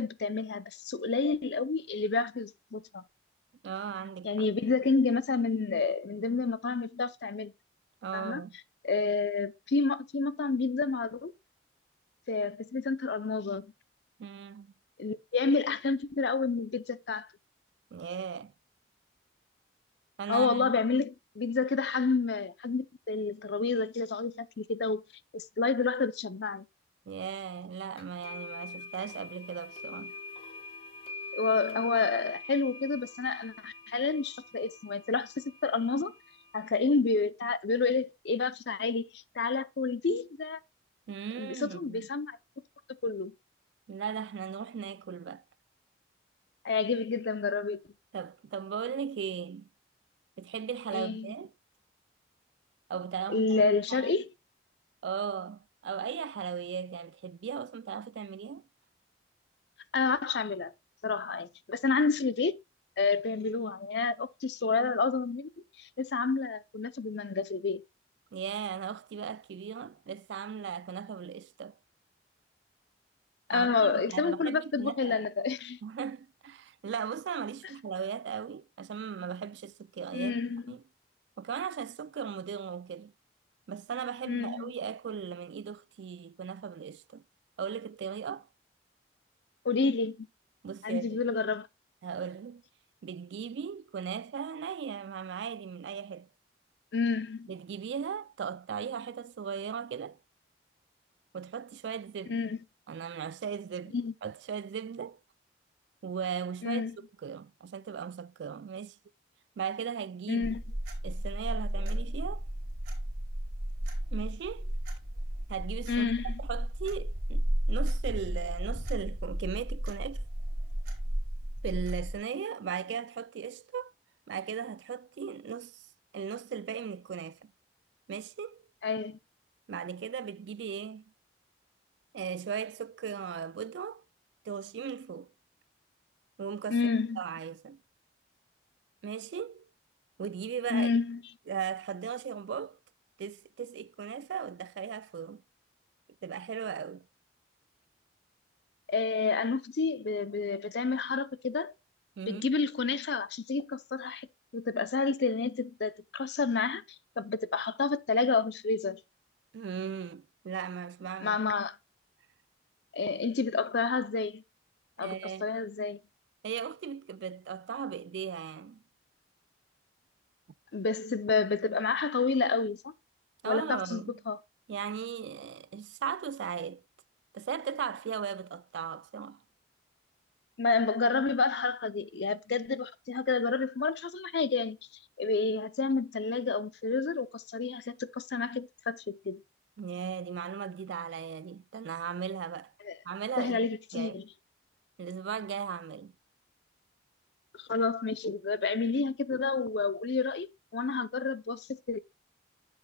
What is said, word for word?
بتعملها، بس قليل قوي اللي بيعرف يظبطها. اه عندك حق. يعني بيتزا كينج مثلا من من ضمن المطاعم اللي بتعرف تعملها، فاهمة؟ اه آه في م- في مطعم بيتزا معروف في في سيتي سنتر الماظة، امم اللي بيعمل أحجام كتيرة قوي من البيتزا بتاعته. ياه. اه انا والله بيعمل لك بيتزا كده حجم حجم الترابيزة كده، تقعدي تاكلي كده، والسلايد الواحدة بتشبعي. ياه، لا ما يعني ما شفتهاش قبل كده بصراحة. هو هو حلو كده، بس انا انا حاليا مش فاكره اسمه. يعني رحت في ستة الماظة هتلاقيهم بيتع... بيقولوا ايه ايه بقى بصوت عالي، تعالى كل بيتزا. صوتهم امم بيسمع الفود كورت كله. لا، ده احنا نروح ناكل بقى. هيعجبك جدا، جربي. طب طب بقول لك ايه، بتحبي ايه الحلويات او بتعرفي ال- تعمليها؟ الشرقي؟ اه، او اي حلويات يعني بتحبيها اصلا بتعرفي تعمليها؟ انا ما اعرفش اعملها بصراحه يعني، بس انا عندي في البيت آه، بيعملوها. يعني أنا اختي الصغيره الاصغر مني لسه عامله كنافه بالمانجا في البيت. يا انا اختي بقى الكبيره لسه عامله كنافه بالقشطه. عامه انا انا يسيبهم كل بحب باب تطبخ الا انا الكنافه. تقريبا. لا بص، انا ماليش في الحلويات قوي عشان ما بحبش السكريات أمم، يعني، وكمان عشان السكر مضر وكده. بس انا بحب أمم. قوي اكل من ايد اختي كنافه بالقشطه. اقول لك الطريقه. قولي لي، بصي يا عندي ستي، فضول اجربها. هقول لك. بتجيبي كنافه نيه مع عادي من اي حته. امم. بتجيبيها تقطعيها حتت صغيره كده، وتحطي شويه زبده. امم. انا من عشاق الزبده، تحطي شويه زبده و- وشويه امم. سكر عشان تبقى مسكره، ماشي. بعد كده هتجيبي امم. الصينيه اللي هتعملي فيها، ماشي. هتجيبي الصينيه امم. تحطي نص ال نص ال كميه الكنافه في الصينيه. بعد كده هتحطي قشطه. بعد كده هتحطي نص النص الباقي من الكنافه، ماشي. ايوه. بعد كده بتجيبي ايه، آه شويه سكر بودره، ترشيه من فوق، ومكسرات لو امم. عايزه، ماشي. وتجيبي بقى ايه، امم. هتحضري شربات، تس... تسقي الكنافة وتدخليها الفرن، بتبقى حلوة قوي. آه انا اختي ب... ب... بتعمل حركه كده، مم. بتجيب الكنافه عشان تيجي تكسرها حته وتبقى سهله ان هي تت... تتكسر معاها، كانت بتبقى حاطاها في التلاجة او في الفريزر. مم. لا ما مش بعمل مع كده. مع آه انتي بتقطعيها ازاي او آه. بتكسريها ازاي؟ هي اختي بت... بتقطعها بايديها يعني. بس ب... بتبقى معاها طويله قوي صح، ولا بتعرف اه تظبطها؟ يعني ساعات وساعات، بس هي بتتعب فيها وهي بتقطعها بصراحة. ما جربي بقى الحركة دي يعني بجد، بحطيها كده، جربي في مرة مش حصل لها حاجة يعني. إيه، هاتيها من التلاجة أو من الفريزر وكسريها، هتلاقيها بتتكسر معاكي، تتفتفت كده. يا دي معلومة جديدة عليا دي، ده انا هعملها بقى. هعملها سهل الاسبوع عليكي الجاي. كتير. الاسبوع الجاي هعملها. خلاص ماشي، يبقى اعمليها كده بقى وقولي رأيك، وأنا هجرب وصفة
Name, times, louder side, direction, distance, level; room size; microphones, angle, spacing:
voice 1, 0.0-3.0 4.2-7.5 8.1-8.4 8.8-11.3 12.3-13.7 15.0-17.3 20.3-25.0 25.3-26.6 31.3-36.1 36.5-39.1 39.4-40.6 41.4-42.4 43.0-43.3 46.6-47.8 50.9-51.3 53.3-54.3 59.9-60.7 61.0-62.6 63.0-65.5 65.8-67.8 73.5-75.8 80.1-80.6 84.3-84.7 89.6-90.2 90.8-91.7 96.9-97.5 102.3-102.6 103.9-104.1 106.6-106.9 110.3-110.6 115.9-116.3 128.8-129.2 136.7-137.2 140.7-141.2 148.9-151.7 152.3-154.3 154.5-156.8 157.2-159.0 161.2-161.8 162.9-164.4 165.0-166.0 170.7-172.9 173.4-174.4 180.6-184.8 185.2-189.4 192.8-192.9 193.4-194.2 197.6-200.5 200.7-202.0, left 4 dB, 70° left, 0.6 m, -29 dB
voice 2, 3.6-4.3 8.0-8.6 14.2-14.7 17.9-18.5 20.2-20.7 27.1-30.1 41.1-42.1 43.9-45.4 48.1-49.7 50.4-51.5 52.9-54.1 55.0-58.6 68.3-71.8 73.5-75.3 75.8-80.4 80.7-80.8 81.4-83.1 83.7-87.2 87.6-88.5 90.6-91.2 92.0-92.6 93.0-96.3 97.5-100.2 101.3-102.4 102.9-103.9 104.2-105.2 106.0-106.8 107.2-109.0 109.6-110.5 111.0-112.4 114.1-114.7 115.5-120.2 121.6-123.9 124.3-125.9 126.1-127.5 128.1-128.6 129.7-131.1 132.1-134.0 134.4-135.3 136.4-136.8 137.2-137.8 139.0-139.7 140.2-140.9 141.5-142.8 143.2-145.4 146.2-147.0 152.2-152.6 159.5-161.4 165.0-165.5 166.4-168.8 173.4-174.2 174.7-176.8 177.3-179.4 189.8-192.7 193.1-193.7 193.9-194.2 195.0-196.1, right 7 dB, 80° right, 0.3 m, -37 dB
sound 1, 28.0-36.8, left 3 dB, 30° left, 1.6 m, -45 dB
sound 2, 110.4-122.2, right 1 dB, 50° right, 3.8 m, -33 dB
9.9 x 7.4 x 2.2 m
head